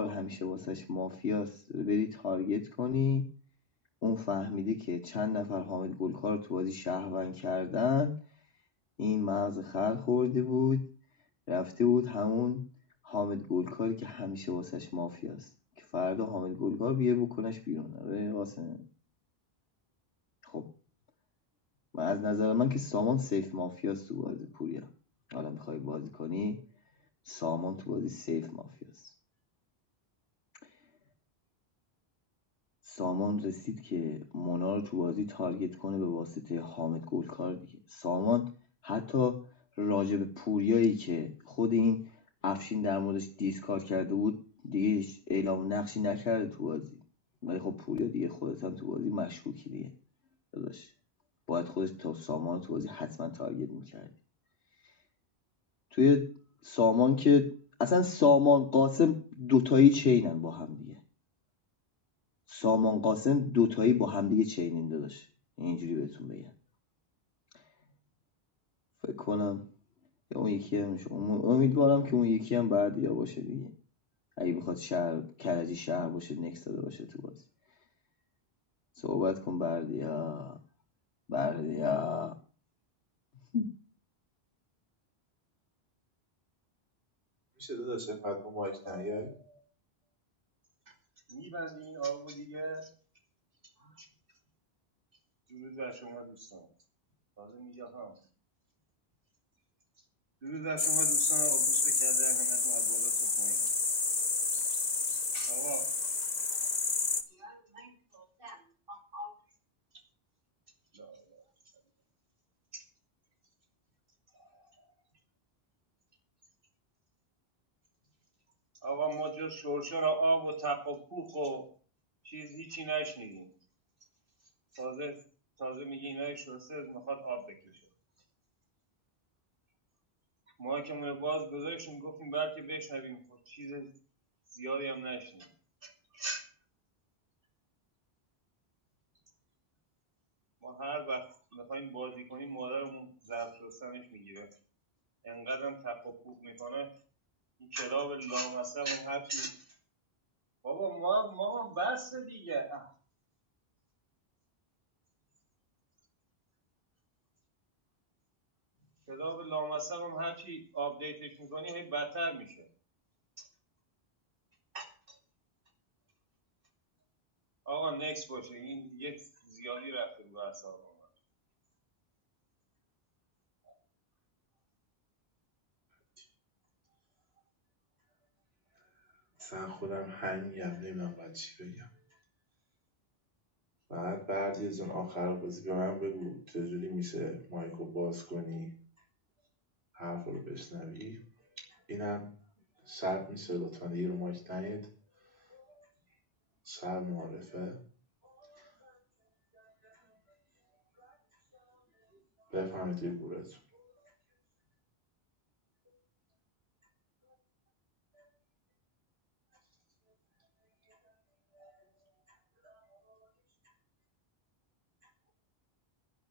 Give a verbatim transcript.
همیشه واسش مافیاست بری تارگت کنی، اون فهمیده که چند نفر حامد گلکار رو تو بازی شهروند کردن، این مغز خر خورده بود رفته بود همون حامد گلکاری که همیشه واسش مافیاست که فردا حامد گلکار بیه بکنش بیرون. آره قاسم. خب من از نظر من که سامان سیف مافیاست تو بازی پوریا. حالا میخوای بازی کنی سامان تو بازی سیف مافیاست. سامان رسید که مونا رو تو بازی تارگت کنه به واسطه حامد گلکار دیگه. سامان حتی راجع به پوریایی که خود این افشین در موردش دیسکارد کرده بود دیگه اعلام نقشی نکرده تو بازی. ولی خب پوریا دیگه خودت هم تو بازی مشکوکی دیگه داداش، باید خودش تا سامان تو بازی حتما تارگت میکردی. توی سامان که اصلا سامان قاسم دوتایی چینن با هم دیگه، سامان قاسم دوتایی با هم دیگه چینن داداش، اینجوری بهتون بگم. فکر کنم اون یکی هم امیدوارم که اون یکی هم بردیا باشه دیگه، اگه بخواد شهر کرجی شهر باشه نکس داده باشه تو بازی. صحبت کن بردیا بردیا. میشه داداش اینقدر با مایک نیای میبندی این آقا دیگه. درود بر شما دوستان. تازه میگه ها درود بر شما دوستان. آقا بوس به کرده همتون از بالا تا پایین. آقا آقا ما جز شرشر آب و تق و پوخ و چیز هیچی نشنیدیم. تازه تازه میگه اینای شرشر میخواد آب بکشه. ما که ما باز گذاشتیم گفتیم بلکه بشنویم، خود چیز زیادی هم نشنیدیم. ما هر وقت میخوایم بازی کنیم مادرمون ظرف شستنش میگیره، انقدر هم تق و پوخ میکنه این کلاب لامصب هم هرچی. بابا ما ما هم بس دیگه. کلاب لامصب هم هرچی آپدیتش میکنی هی بدتر میشه. آقا نکس باشه، این یک زیادی رفته رو اعصاب ما. اصلا خودم هنگیم نمیدونم باید چی بگم. بعد بعد یه زن آخر بازی به من بگو چجوری میشه مایکو باز کنی حرف رو بشنوی. اینم شب میشه، لطفا دیگه رو مایک نید. شب معرفه بفهمید توی گورتون.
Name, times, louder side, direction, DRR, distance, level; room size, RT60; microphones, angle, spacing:
voice 1, 0.0-3.2 4.0-8.2 9.0-10.8 11.5-12.6 13.0-15.5 15.8-18.8 20.4-20.7 21.9-24.9 25.3-26.6 27.3-28.6 29.0-29.1 32.8-37.6 37.9-38.4 38.8-39.4 39.8-42.0 42.4-44.4 44.6-46.9 47.4-49.9 50.5-50.9 51.5-54.1 55.9-56.3 56.6-57.5 57.8-61.0 62.5-65.3 65.6-66.5 69.0-69.6 70.3-73.7 74.4-77.3 79.0-80.6 81.3-82.3 83.5-83.7, left 5 dB, 85° left, 2 dB, 1.4 m, -30 dB
voice 2, 87.6-89.6 179.4-181.9 183.9-188.7 189.9-191.2 191.9-192.2 192.9-194.8 195.5-195.9 196.7-197.8 198.2-199.0 199.8-199.9 201.0-201.1 202.5-203.5 208.1-208.3 211.5-211.7 212.6-213.0, left 1 dB, 75° right, 0 dB, 4.6 m, -38 dB
voice 3, 91.3-92.9 93.8-94.1 95.5-96.7 97.4-98.1 100.4-103.6 105.3-105.9 107.3-108.6 108.9-109.3 110.9-111.2 112.7-112.8 114.3-114.5 118.8-121.7 122.2-123.5 124.7-125.2 125.6-127.7 130.6-133.2 133.5-133.9 134.5-135.5 135.8-136.4 140.6-141.2 141.5-144.5 145.2-146.9 147.7-149.5 150.6-152.9 159.1-162.7 164.7-165.2 167.7-169.2 169.4-171.1, right 3 dB, 55° right, 4 dB, 2.9 m, -37 dB
sound 1, 100.8-107.2, left 4 dB, 40° left, 1.4 m, -29 dB
11.0 x 9.9 x 7.5 m, 0.40 s
omnidirectional pair, 1.1 m